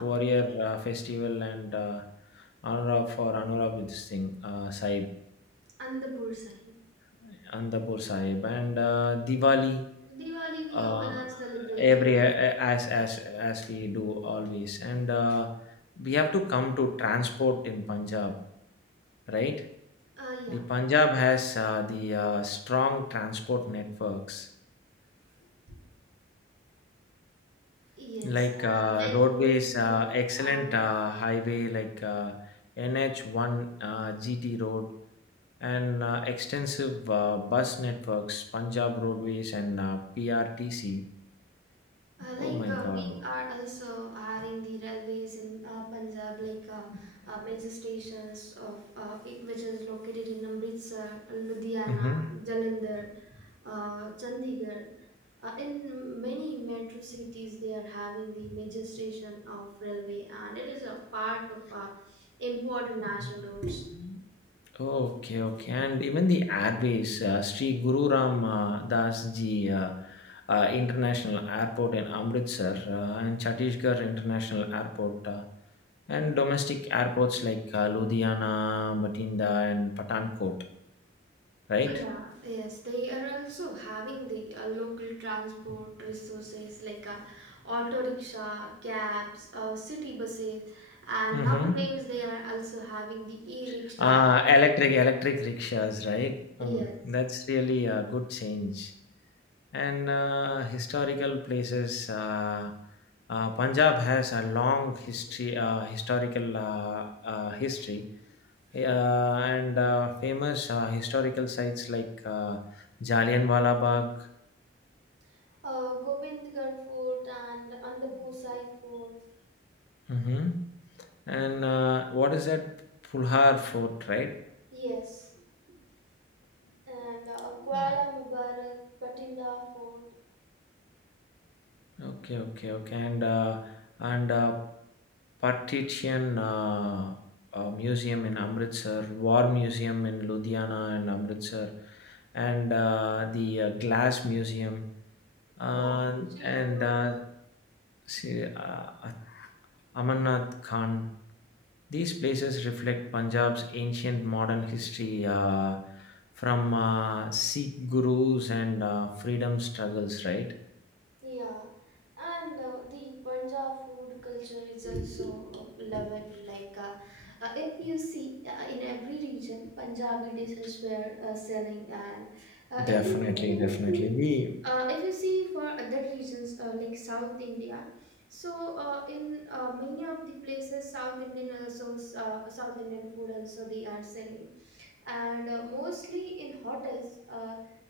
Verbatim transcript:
warrior uh, festival and uh, honor of for honor of this thing uh, Sahib Andapur Sahib. Andapur Sahib and uh, Diwali Diwali we uh, organize every celebration. as as as we do always and uh, we have to come to transport in Punjab, right? Uh, The yeah. Punjab has uh, the uh, strong transport networks Yes. like Uh, uh, and roadways, uh, excellent uh, highway like uh, N H one uh, G T road and uh, extensive uh, bus networks, Punjab Roadways and uh, P R T C. Uh, Oh like my uh, we God. are also having the railways in uh, Punjab, like uh, uh, major stations of uh, i- which is located in Amritsar, Ludhiana, Mm-hmm. Jalandhar, uh, Chandigarh. Uh, in many metro cities, they are having the major station of railway, and it is a part of uh, important national routes. Okay, okay, and even the airways, uh, Sri Guru Ram uh, Das Ji uh, uh, International Airport in Amritsar uh, and Chhattisgarh International Airport, uh, and domestic airports like uh, Ludhiana, Matinda, and Pathankot, right? Yeah, yes, they are also having the uh, local transport resources like uh, auto rickshaw, cabs, uh, city buses, and Mm-hmm. nowadays they are also having the e-rickshaw. Uh, electric electric rickshaws, right? Um, Yes, that's really a good change. And uh, historical places, uh, uh, Punjab has a long history, uh, historical uh, uh, history, uh, and uh, famous uh, historical sites like uh, Jallianwala Bagh. uh, Gobindgarh Fort and Andapur Sahib Fort. Mm-hmm. And uh, what is that? Pulhar Fort, right? Yes, and uh, Kuala Mubarak, Patinda Fort. Okay, okay, okay, and uh, and uh, Partition uh, uh, Museum in Amritsar, War Museum in Ludhiana and Amritsar, and uh, the uh, Glass Museum, War uh, Museum. and Uh, uh, see, uh, Amarnath Khan. These places reflect Punjab's ancient modern history uh, from uh, Sikh gurus and uh, freedom struggles, right? Yeah, and uh, the Punjab food culture is also uh, lovely. Like, uh, uh, if you see uh, in every region, Punjabi dishes were uh, selling, and uh, if you Definitely, if you see, definitely. We uh, if you see for other regions uh, like South India, so uh, in uh, many of the places, South Indian also uh, South Indian food also they are selling, and uh, mostly in hotels. Uh,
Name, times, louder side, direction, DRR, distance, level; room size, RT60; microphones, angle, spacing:
voice 1, 0.0-2.0 2.6-5.1 7.2-9.8 10.7-11.1 11.8-15.5 16.0-18.3 19.3-19.6 20.5-24.5 28.2-32.3 32.8-34.9 35.6-41.1 42.4-43.2 46.9-47.0 51.9-52.2 64.0-64.1 64.7-75.4 76.1-80.6 81.7-81.9 91.3-91.8 94.0-98.9 99.7-102.7 103.3-108.1 108.7-112.6 113.0-114.1 120.1-120.7 121.3-122.7 123.1-124.3 127.7-127.9 132.0-133.7 134.0-134.6 135.4-137.2 137.5-144.8 145.6-147.2 148.1-149.5 149.9-151.1 151.9-160.5 172.9-174.6, left 4 dB, 65° left, 8 dB, 0.3 m, -28 dB
voice 2, 5.8-6.7 10.1-12.2 20.2-20.7 28.0-30.0 30.3-30.8 42.2-54.9 55.4-63.8 81.8-94.2 96.6-96.9 115.6-119.2 124.7-125.8 126.9-130.1 145.7-146.1 146.4-147.0 161.2-161.7 162.2-174.1 174.6-177.8 178.3-187.6, right 1 dB, 80° right, 0 dB, 0.8 m, -36 dB
5.4 x 2.3 x 2.7 m, 0.79 s
head